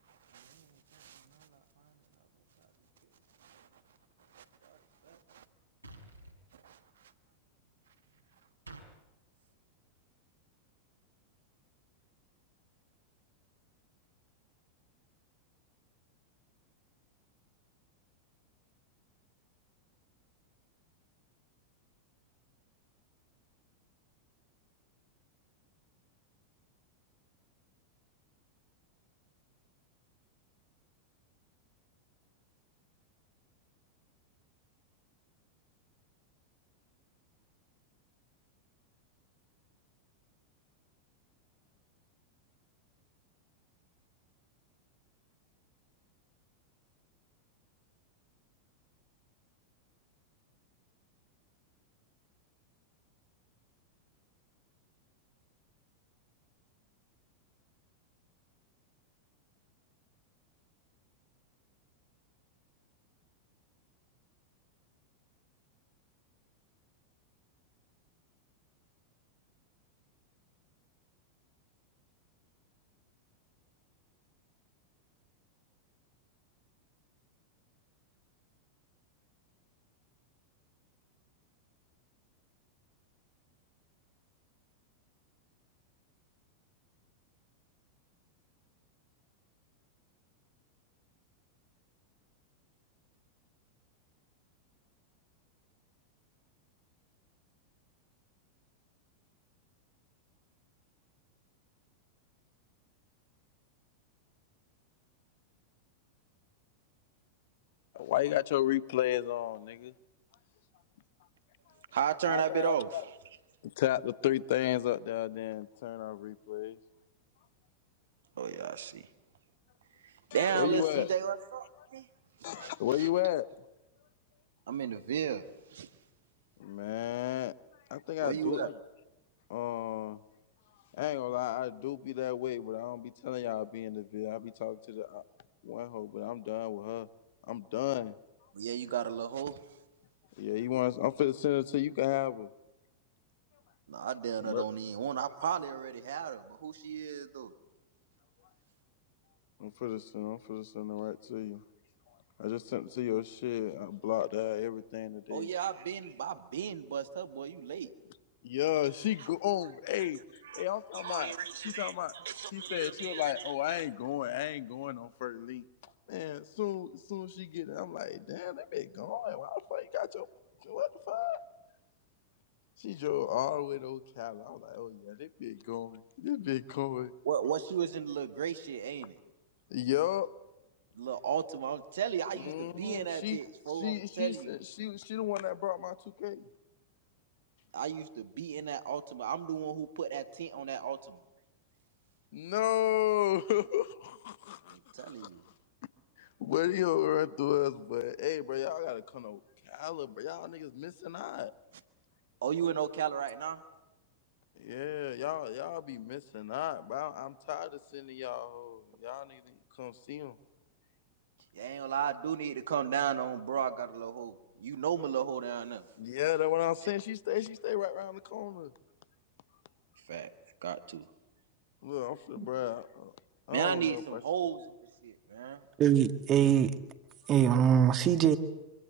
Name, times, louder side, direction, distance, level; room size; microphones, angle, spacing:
voice 1, 0.3-0.6 0.9-1.2 3.4-3.7 4.3-4.8 5.0-5.4 6.6-6.8 111.9-112.9 118.4-119.1 120.0-122.1 122.4-123.1 124.7-125.9 128.2-128.7 138.5-139.6 143.9-147.5 155.3-157.9 159.2-159.3 160.4-160.6 160.9-163.4 163.7-163.8 177.2-179.2 180.9-184.5 187.7-191.2 194.7-195.4 202.4-203.6 211.5-215.9 220.1-220.3 220.6-221.1 223.5-224.7 225.0-225.6, right 9 dB, 65° right, 1.5 m, -34 dB
sound 1, 5.8-6.4 8.7-8.9, right 2 dB, 85° right, 4.4 m, -48 dB
voice 2, 107.9-109.9 112.3-113.0 113.6-116.8 120.4-121.1 122.4-123.5 126.6-127.5 127.9-128.7 129.5-130.2 131.0-135.2 135.6-137.1 137.5-138.1 140.4-142.5 144.4-144.6 149.6-151.6 152.4-155.5 158.4-160.2 160.5-161.3 161.6-162.1 162.5-165.6 166.1-170.3 170.6-171.4 172.8-177.1 179.7-180.3 182.5-183.4 183.7-186.5 192.3-194.8 195.1-195.3 196.2-201.5 204.6-210.4 216.0-218.7 221.8-223.1 223.5-224.2, left 14 dB, 55° left, 0.8 m, -33 dB
voice 3, 225.8-226.7 227.3-228.4, right 9 dB, 30° right, 1.9 m, -24 dB
25.5 x 24.5 x 8.2 m
figure-of-eight pair, 90°, 0 cm